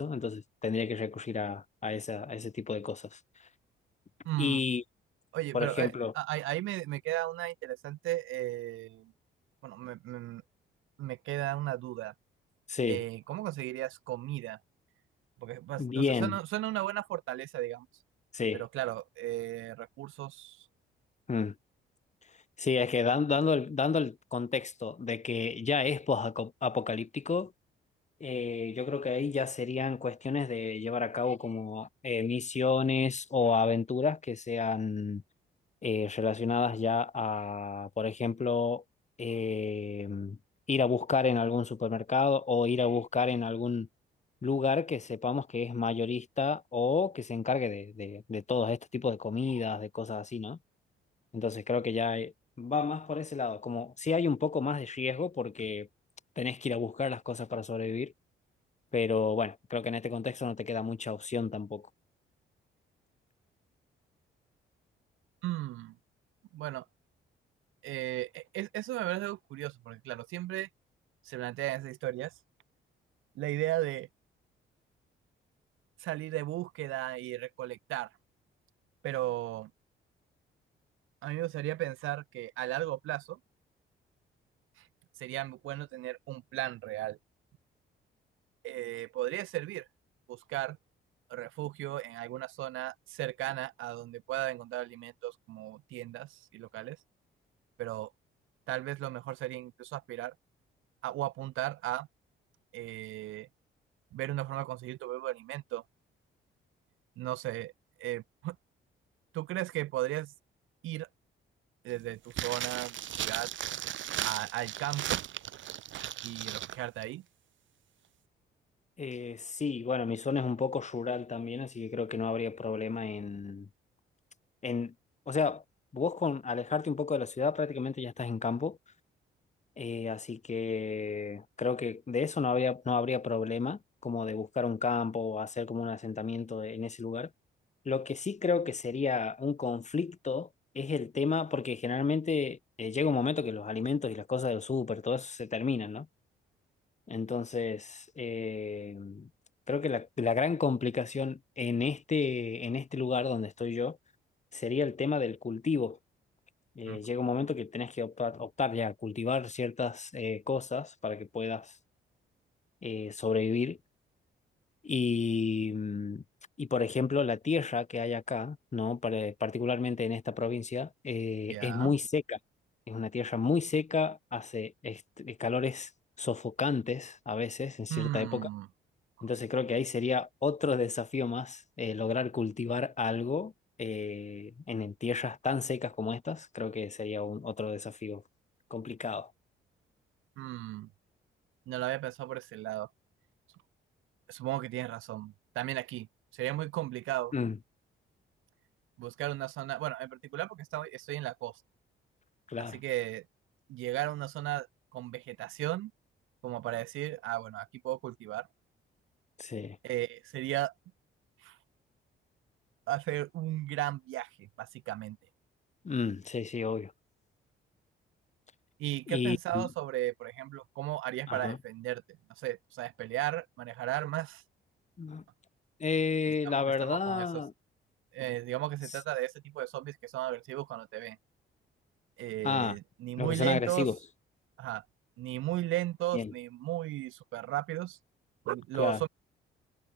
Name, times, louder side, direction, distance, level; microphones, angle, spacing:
voice 1, 0.0-3.2 4.4-4.8 5.5-6.1 12.7-13.0 15.8-16.4 18.3-18.6 21.3-21.5 22.6-27.5 28.2-35.2 35.8-38.8 39.2-40.4 40.7-43.9 44.4-50.6 51.3-55.9 56.4-58.1 58.9-61.9 119.0-123.7 124.6-124.9 125.3-125.6 125.9-128.8 129.8-137.3 137.9-140.5 140.7-146.1 147.1-149.3 149.7-154.0 154.5-156.0 156.8-161.7 162.8-163.8 164.8-166.2 166.6-172.4 172.9-175.9 176.2-178.5 179.2-183.5 183.8-188.2 188.7-189.3 197.3-197.6 202.5-202.8 209.4-209.8 215.8-216.9 219.1-219.7 221.3-221.6 225.0-225.2 225.8-227.5 232.4-232.8 233.2-234.0 236.1-236.3 238.8-239.0, left 5 dB, 35° left, 7.7 m, -31 dB
voice 2, 4.2-4.6 5.3-9.1 9.6-10.4 11.0-12.1 12.8-14.6 15.4-17.9 18.5-20.6 65.4-66.0 66.5-66.8 67.8-70.7 71.2-72.3 73.3-74.1 76.0-78.1 79.0-79.7 81.2-83.4 85.2-87.2 88.6-89.9 90.3-90.8 91.3-97.0 97.8-98.1 98.7-100.3 101.0-102.1 102.7-103.5 104.1-105.8 107.2-107.7 108.0-108.6 109.3-110.3 110.8-111.1 111.8-113.0 113.2-113.5 114.2-115.2 116.2-117.2 156.9-157.0 171.5-171.9 177.9-178.7 179.2-179.3 190.4-190.9 191.7-192.9 194.3-196.1 196.3-197.3 199.0-201.5 202.7-203.2 203.7-204.7 204.9-205.9 206.4-208.5 209.8-210.7 211.4-211.6 212.9-215.2 218.8-222.0 222.4-224.4 226.4-227.4 228.1-231.2 232.2-233.9 234.6-234.8 235.2-238.0 238.4-239.1, right 16 dB, 90° right, 3.1 m, -35 dB
sound 1, 112.3-116.8 117.0-117.1, right 12 dB, 70° right, 2.3 m, -36 dB
cardioid pair, 90°, 20 cm